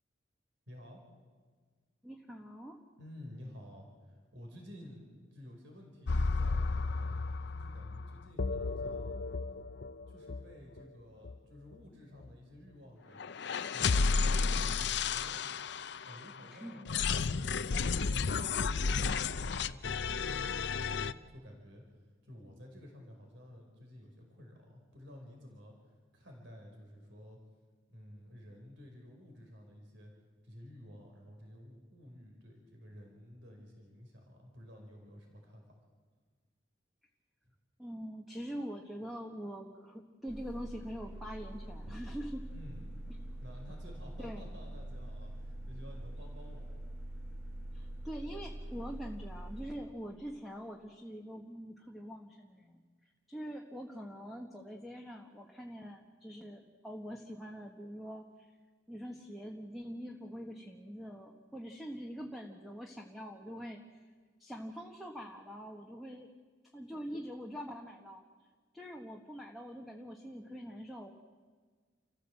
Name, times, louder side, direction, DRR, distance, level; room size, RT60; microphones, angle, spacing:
voice 1, 0.7-1.0 3.0-9.1 10.1-13.3 13.7-15.4 16.0-17.5 17.8-27.4 27.9-30.1 30.4-35.8 37.4-37.5 42.5-43.0 43.4-46.8, equal, 65° right, 1 dB, 5.1 m, -53 dB
voice 2, 2.0-2.8 16.5-16.9 37.8-42.4 43.1-43.4 44.2-44.5 47.7-52.8 53.3-58.5 58.9-64.0 64.4-66.3 66.7-68.2 68.7-71.1, equal, ahead, 1 dB, 1.5 m, -44 dB
sound 1, 6.1-10.9 11.2-11.4 11.7-11.8 12.2-12.3 13.2-16.4 16.9-21.1, left 4 dB, 60° left, 0.6 m, -33 dB
sound 2, 40.3-49.7, right 1 dB, 85° right, 7.8 m, -44 dB
29.0 x 15.5 x 7.7 m, 1.5 s
head